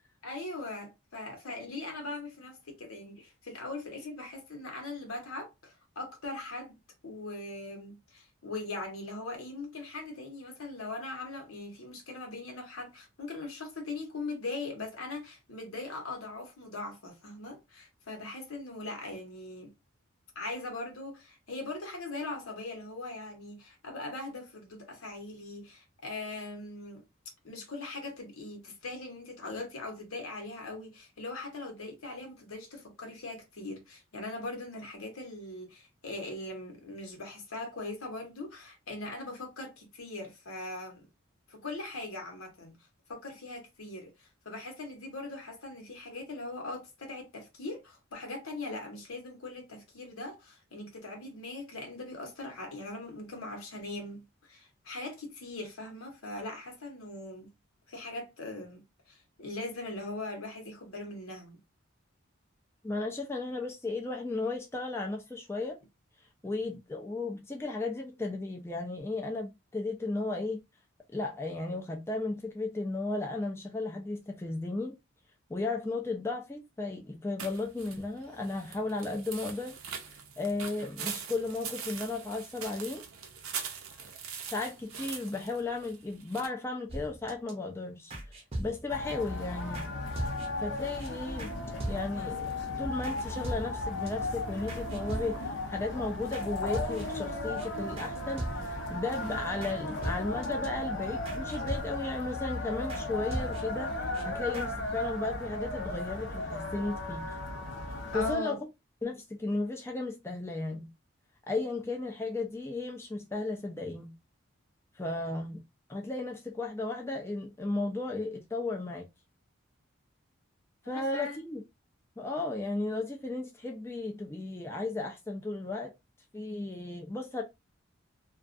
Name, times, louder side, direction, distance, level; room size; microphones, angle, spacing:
voice 1, 0.2-6.8 7.0-19.7 20.3-27.0 27.4-41.1 41.5-42.7 43.1-57.5 57.9-61.6 108.1-108.5 120.9-121.4, left 2 dB, 90° left, 0.9 m, -40 dB
voice 2, 62.8-65.8 66.4-70.6 71.1-75.0 75.5-79.8 80.4-83.0 84.5-88.1 88.6-89.9 90.6-91.6 91.9-107.3 108.1-108.6 109.0-110.9 111.5-114.1 115.0-115.6 115.9-119.1 120.8-121.6 122.2-125.9 126.3-127.4, left 2 dB, 10° left, 0.3 m, -35 dB
sound 1, 77.4-86.5, right 6 dB, 85° right, 0.6 m, -42 dB
sound 2, 86.9-87.5 88.1-89.0 89.7-89.9 90.2-90.7 91.0-91.1 91.4-91.5 91.8-92.3 93.0-93.2 93.4-94.1 94.7-95.6 96.3-96.5 96.7-97.3 97.6-97.7 98.0-98.1 98.4-98.9 99.6-99.7 100.0-100.7 101.2-102.2 102.9-103.0 103.3-103.8 104.1-104.2 104.5-104.7, right 1 dB, 30° right, 0.6 m, -38 dB
sound 3, 88.9-108.3, left 2 dB, 60° left, 0.6 m, -36 dB
2.3 x 2.3 x 2.5 m
head